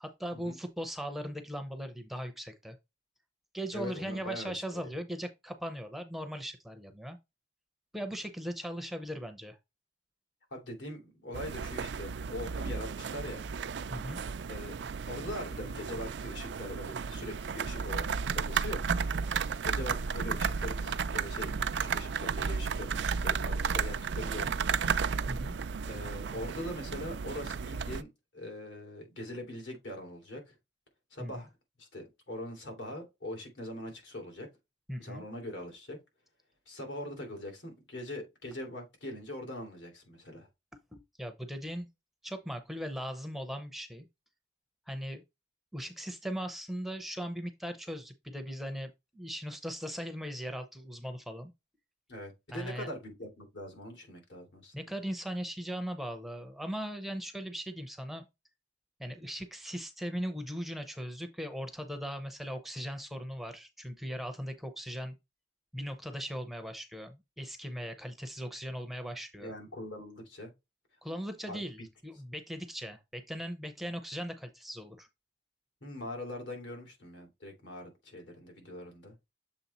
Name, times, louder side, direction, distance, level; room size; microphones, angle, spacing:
voice 1, 0.0-2.8 3.5-7.2 7.9-9.6 13.9-14.2 25.3-25.5 31.2-31.3 34.9-35.2 40.9-41.9 42.2-44.1 44.9-45.2 45.7-51.5 52.5-52.9 54.7-58.3 59.0-65.1 65.7-69.5 71.0-75.1, equal, ahead, 0.6 m, -39 dB
voice 2, 3.7-4.9 10.5-13.4 14.5-14.7 15.1-18.0 18.3-18.8 19.6-24.8 25.9-28.1 28.3-30.6 31.1-31.5 31.8-34.5 35.0-36.0 36.7-40.5 52.1-54.7 69.4-70.5 71.5-71.6 75.8-79.1, left 1 dB, 75° left, 2.7 m, -42 dB
sound 1, 11.3-28.0, right 6 dB, 70° right, 0.4 m, -33 dB
7.1 x 3.3 x 4.1 m
head